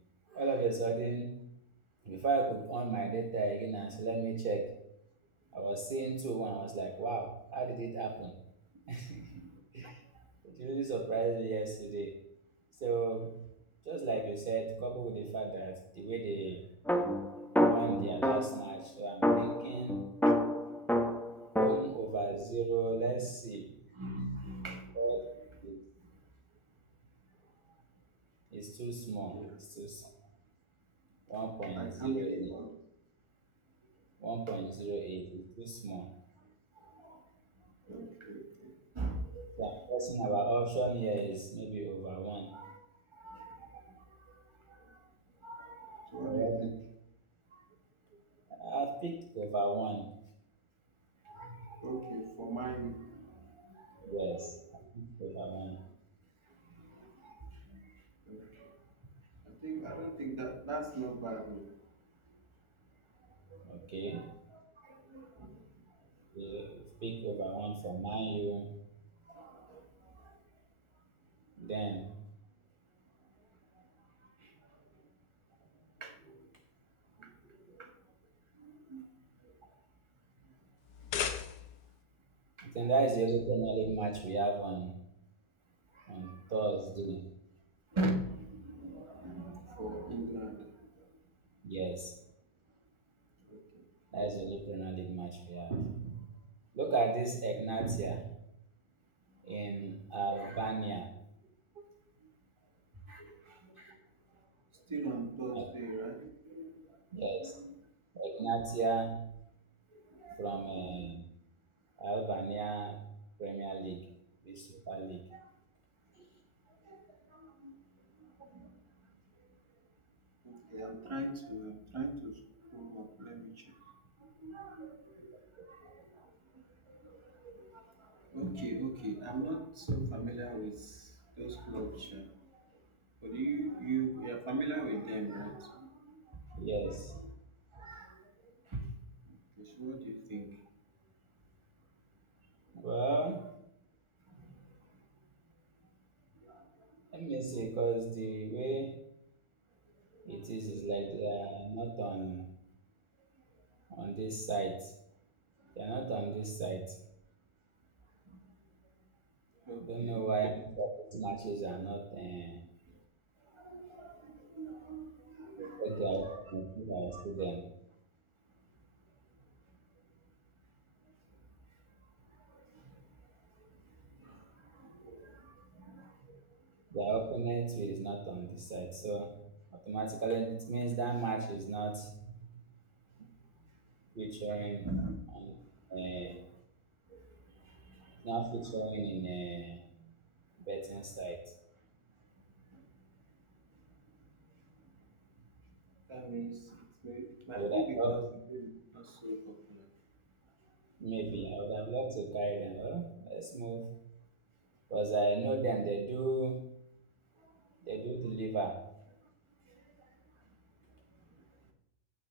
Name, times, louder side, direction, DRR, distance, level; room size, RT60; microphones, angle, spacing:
voice 1, 0.3-1.4 2.1-4.7 5.5-8.3 8.9-9.3 9.7-10.0 10.4-12.2 12.8-13.4 13.9-16.7 17.6-20.1 21.5-23.7 25.0-25.3 25.6-25.8 28.5-29.4 29.8-30.1 31.3-32.5 34.2-36.1 39.6-42.5 46.2-46.7 48.5-50.1 54.1-54.5 54.9-55.8 63.6-64.3 66.3-68.7 71.6-72.1 77.2-77.3 82.6-84.9 86.1-87.2 91.6-92.2 94.1-96.3 96.7-98.4 99.4-101.1 103.1-103.2 103.8-103.9 105.5-105.6 107.1-107.5 108.1-109.3 110.4-111.2 112.0-113.1 113.4-114.1 114.4-115.2 125.6-125.7 136.5-137.1 142.7-143.5 147.1-149.0 150.3-152.5 153.9-154.9 155.8-157.0 159.8-162.7 165.6-167.7 174.2-174.4 176.9-179.3 179.9-182.4 184.1-184.9 185.4-185.5 185.9-186.4 188.2-189.8 190.7-191.4 197.5-198.2 201.0-203.9 204.9-206.7 207.9-208.9, right 3 dB, 40° right, 4 dB, 0.9 m, -35 dB
sound 1, 16.9-18.7 19.2-21.8, equal, 5° left, 0.3 m, -29 dB
voice 2, 23.9-24.9 29.3-29.5 31.6-32.7 35.9-36.0 37.0-37.2 37.9-39.5 42.5-42.8 43.2-43.9 44.9-45.0 45.4-46.7 51.3-53.4 53.7-54.6 57.2-57.3 58.3-58.7 59.5-61.6 64.1-64.3 65.1-65.6 69.3-69.8 70.2-70.3 76.0-76.1 77.8-77.9 78.6-79.1 82.8-82.9 86.2-86.3 87.9-90.7 93.5-93.8 99.5-99.6 103.2-103.3 103.6-103.7 104.9-106.6 107.4-107.7 109.9-111.0 115.3-115.4 116.9-117.0 117.6-117.7 118.5-118.7 120.4-122.3 122.7-123.5 124.4-125.3 125.8-125.9 127.4-127.8 128.3-131.0 131.4-132.3 133.2-135.9 136.5-137.3 137.7-138.2 138.7-138.9 139.7-140.5 150.7-150.9 159.7-160.2 163.6-165.1 165.4-166.4 167.1-167.2 174.8-175.3 175.8-176.0 184.8-185.2 186.2-186.4 187.1-187.2 196.1-196.6 197.0-198.2 198.5-199.8, right 2 dB, 20° right, 3 dB, 1.1 m, -40 dB
sound 2, 80.8-82.0, left 7 dB, 85° left, 1.4 m, -37 dB
15.0 x 6.2 x 3.3 m, 0.76 s
omnidirectional pair, 1.6 m